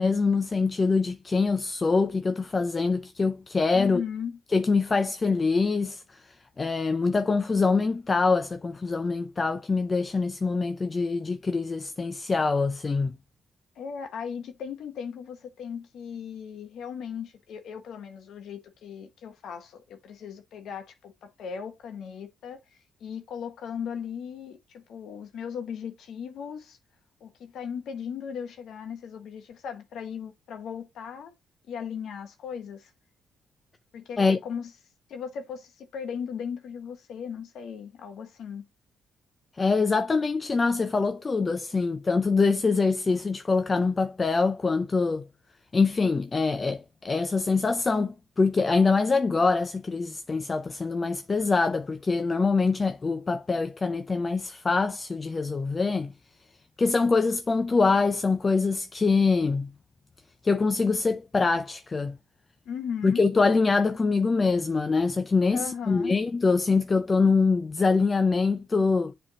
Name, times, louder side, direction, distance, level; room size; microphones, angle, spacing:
voice 1, 0.0-4.0 4.5-13.2 34.2-34.4 39.6-45.3 45.7-56.1 56.8-59.7 60.4-62.2 63.0-69.1, left 4 dB, 30° left, 0.4 m, -24 dB
voice 2, 3.7-4.4 13.8-22.6 23.0-26.8 27.2-31.3 31.7-32.9 33.9-34.7 35.1-38.7 62.6-63.3 65.5-66.2, left 7 dB, 70° left, 1.0 m, -37 dB
7.3 x 3.4 x 4.0 m
cardioid pair, 90°, 0 cm